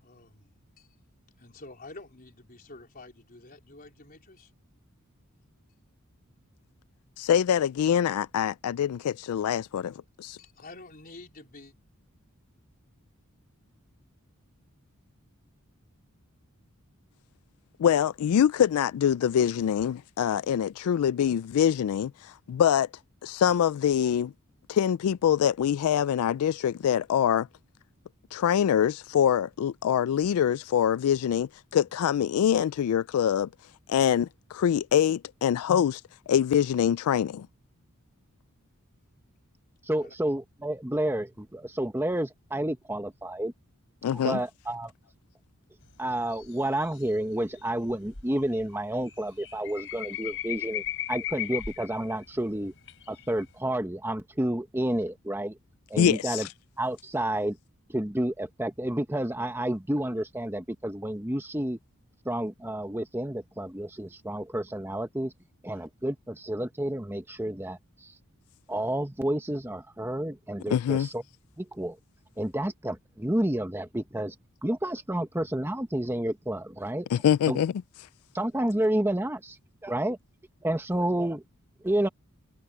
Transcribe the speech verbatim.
Um, and so I don't need to be certified to do that, do I, Demetrius? Say that again. I, I, I didn't catch the last part of it. I don't need to be Well, you could not do the visioning uh, and it truly be visioning, but some of the ten people that we have in our district that are trainers for or leaders for visioning could come into your club and create and host a visioning training. So, so uh, Blair, so Blair is highly qualified, Mm-hmm. but uh, uh, what I'm hearing, which I wouldn't, even in my own club, if I was going to do a visioning, I couldn't do it because I'm not truly a third party. I'm too in it, right? And you got to Yes. outside to do effective, because I, I do understand that, because when you see strong uh, within the club, you'll see strong personalities, and a good facilitator makes sure that all voices are heard and they're Mm-hmm. just so equal. And that's the beauty of that, because you've got strong personalities in your club, right? So sometimes they're even us, right? And so, you know,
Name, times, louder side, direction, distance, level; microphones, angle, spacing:
voice 1, 0.0-0.9 1.4-4.5 10.4-11.7 39.9-40.2 65.7-65.8, left 2 dB, 40° left, 4.2 m, -49 dB
voice 2, 7.2-10.4 17.8-22.9 23.2-24.3 24.7-27.5 28.3-33.5 33.9-36.0 36.3-37.5 44.0-44.4 56.0-56.5 70.7-71.1 77.1-77.7, left 9 dB, 85° left, 0.3 m, -24 dB
voice 3, 39.8-43.5 44.2-44.9 46.0-52.7 53.1-55.6 55.9-56.5 56.8-57.6 57.9-61.8 62.2-65.3 65.6-68.1 68.7-71.2 71.6-72.0 72.4-74.3 74.6-77.1 77.5-77.6 78.3-79.6 79.8-80.2 80.6-81.4 81.8-82.1, right 1 dB, 10° right, 1.2 m, -30 dB
sound 1, 45.8-53.5, left 12 dB, 65° left, 4.1 m, -38 dB
head